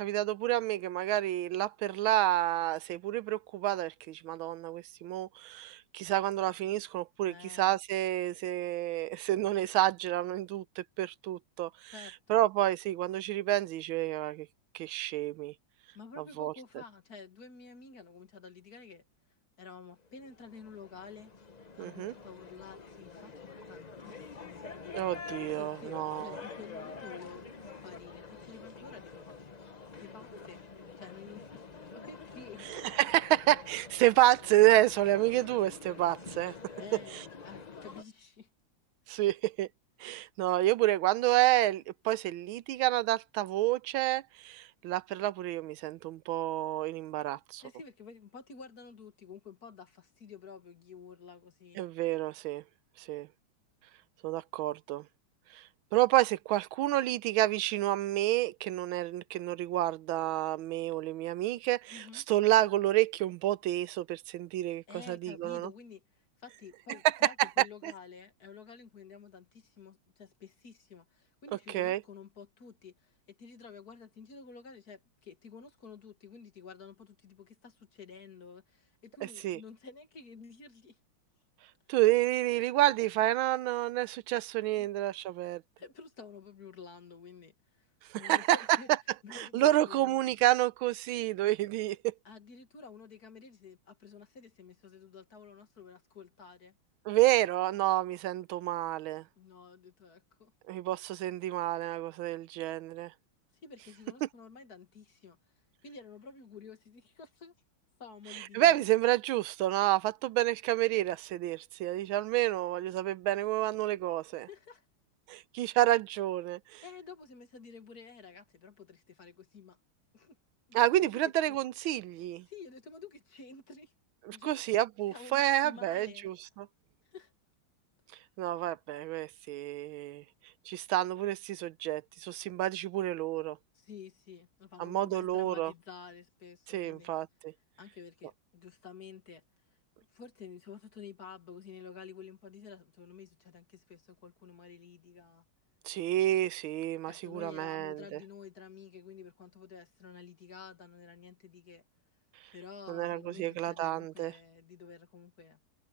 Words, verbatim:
Capitato pure a me che magari là per là sei pure preoccupata perché dici: "Madonna questi mo chissà quando la finiscono", oppure Eh, chissà se se se non esagerano in tutto e per tutto. certo. Però poi sì, quando ci ripensi dici: "Eh, ma che che scemi", Ma a proprio poco volte. fa, cioè due mie amiche hanno cominciato a litigare che eravamo appena entrate in un locale, hanno Mh-mh. cominciato a urlarsi, infatti tantissimo. Oddio, Sì, sì, cioè no. in quel momento volevo sparire. Tutte le quattro ore dico: "Ma ste pazze, cioè non ma perché?" 'Ste pazze, eh, so' le amiche tue 'ste pazze. Eh, eh, capisci? Sì. No, io pure quando è l poi se litigano ad alta voce, là per là pure io mi sento un po' in Eh imbarazzo. sì, perché poi un po' ti guardano tutti, comunque un po' dà fastidio proprio chi urla È così. vero, sì, sì, sono d'accordo. Però poi se qualcuno litiga vicino a me, che non è che non riguarda me o le mie amiche, Mh-mh. sto là con l'orecchio un po' teso per sentire che cosa Eh, dicono, capito, no? quindi infatti poi tra l'altro quel locale è un locale in cui andiamo tantissimo, cioè spessissimo, quindi ci Okay. conoscono un po' tutti e ti ritrovi a guardarti in giro quel locale, cioè che ti conoscono tutti, quindi ti guardano un po' tutti tipo: "Che sta succedendo?" E Eh tu sì. non sai neanche che dirgli. Tu li li li guardi e fai: "No, no, non è successo niente, lascia perde". Eh, però stavano proprio urlando, quindi non lo sape non lo Loro sapevo che dire. comunicano così, dovevi dire. Addirittura uno dei camerieri si è ha preso una sedia e si è messo seduto al tavolo nostro per ascoltare. Vero? No, mi sento male. No, ho detto: "Ecco". Mi posso sentì male una cosa del genere. Sì, perché si conoscono ormai tantissimo, quindi erano proprio curiosi di che cosa stavamo E beh, mi litigando. sembra giusto, no, ha fatto bene il cameriere a sedersi, eh, dice: "Almeno voglio sapere bene come vanno le cose, chi c'ha ragione". E dopo si è messo a dire pure: "Eh ragazze, però potreste fare così, ma" Ah, quindi tu pure a che dare c'en consigli? sì, ho detto: "Ma tu che c'entri? F Già Così a siamo buffo, eh, messi vabbè, è male". giusto. No, vabbè, questi ci stanno pure 'sti soggetti, so' simpatici pure loro, Sì, sì, lo a fanno un po' modo per loro. sdrammatizzare spesso, Sì, quindi infatti. anche No. perché giustamente forse nei soprattutto nei pub, così nei locali quelli un po' di sera, secondo me succede anche spesso che qualcuno magari litiga. Sì, sì, ma Ecco, noi eravamo tra di sicuramente. noi, tra amiche, quindi per quanto poteva essere una litigata non era niente di che, Non però era così poi succede eclatante. comunque di dover comunque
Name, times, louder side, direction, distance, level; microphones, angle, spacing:
voice 1, 0.0-11.9 12.3-14.5 14.7-15.5 16.4-16.5 21.8-22.1 24.9-26.3 32.7-36.5 39.1-39.7 40.0-47.6 51.8-52.6 53.0-53.3 54.2-55.0 55.5-55.6 55.9-65.7 67.2-67.6 71.7-72.0 79.4-79.6 81.9-85.6 88.1-88.8 89.3-92.1 97.1-99.2 100.7-103.1 108.5-114.5 115.3-116.8 120.7-122.4 124.3-126.7 128.4-130.2 130.7-133.6 134.8-135.7 136.7-137.5 145.9-148.2 152.9-154.3, right 15 dB, 80° right, 1.4 m, -29 dB
voice 2, 7.3-7.8 11.9-12.5 15.9-19.0 19.6-21.3 21.8-24.7 25.5-29.3 30.0-30.6 31.0-32.7 36.8-38.5 47.6-51.9 61.9-62.2 64.9-81.0 84.8-84.9 85.8-87.9 88.2-88.9 89.2-90.4 92.2-96.7 99.4-100.5 103.6-105.4 105.8-107.5 108.0-109.0 114.4-114.8 116.8-119.8 120.1-120.4 120.7-121.6 122.5-123.9 124.3-124.6 125.1-126.3 127.1-127.3 133.7-137.1 137.8-139.4 140.1-145.4 147.1-151.8 152.5-155.6, left 6 dB, 50° left, 2.2 m, -50 dB
sound 1, 20.1-38.0, left 5 dB, 70° left, 0.4 m, -47 dB
omnidirectional pair, 2.3 m